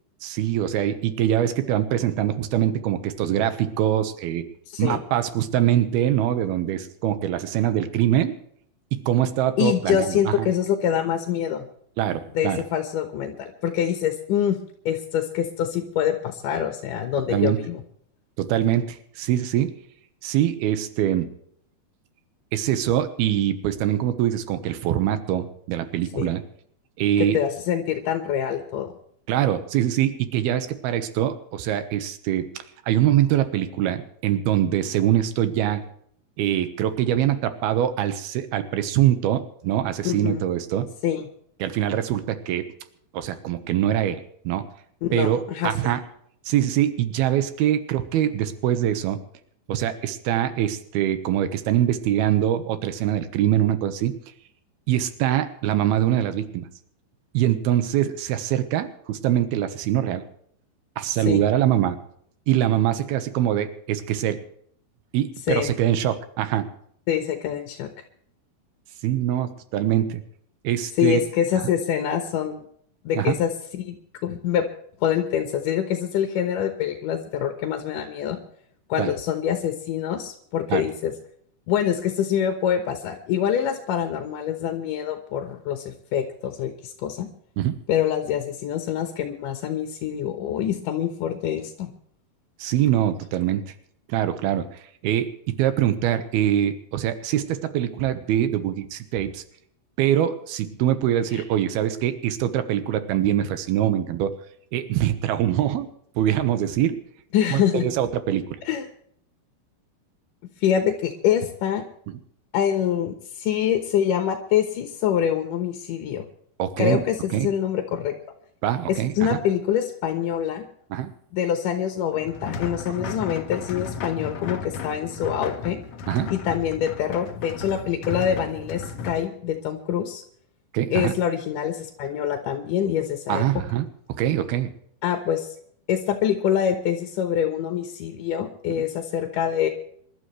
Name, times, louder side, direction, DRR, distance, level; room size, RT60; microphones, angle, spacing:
voice 1, 0.2-4.4 4.8-8.4 8.9-10.5 12.0-12.6 17.3-17.6 18.4-19.7 20.2-21.3 22.5-26.4 27.0-27.4 29.3-32.5 32.9-35.8 36.4-40.9 41.6-42.7 43.1-44.6 45.1-46.0 46.5-49.2 49.7-54.1 54.9-56.7 57.3-60.2 61.0-62.0 62.5-64.4 65.1-66.7 69.0-70.2 70.6-71.2 73.2-73.3 79.0-79.1 80.7-80.8 87.6-87.8 92.6-93.6 94.1-94.6 95.0-95.3 95.6-99.4 100.0-104.3 104.7-105.9 106.2-107.0 107.5-108.4 116.6-117.0 117.3-117.5 118.6-119.4 120.9-121.1 123.0-123.1 126.1-126.3 130.7-131.1 133.3-133.9 134.2-134.7 138.8-138.9, right 11 dB, 80° right, 10 dB, 3.1 m, -23 dB
voice 2, 4.7-5.0 9.6-11.7 12.3-14.6 14.9-17.8 26.1-26.3 27.2-28.9 40.0-40.4 41.0-41.3 45.0-46.0 61.3-61.5 65.5-65.7 67.1-67.9 71.0-72.6 73.0-74.6 75.0-78.4 78.9-81.1 81.7-87.3 87.9-91.9 101.3-101.4 107.3-107.9 108.6-108.9 110.6-111.8 112.5-116.2 116.8-118.1 118.9-120.6 121.3-125.8 126.3-130.2 130.9-133.5 135.0-135.6 135.9-139.7, left 9 dB, 65° left, 6 dB, 2.5 m, -25 dB
sound 1, 122.1-129.2, left 5 dB, 90° left, 1.3 m, -34 dB
27.5 x 12.0 x 3.2 m, 0.67 s
omnidirectional pair, 4.4 m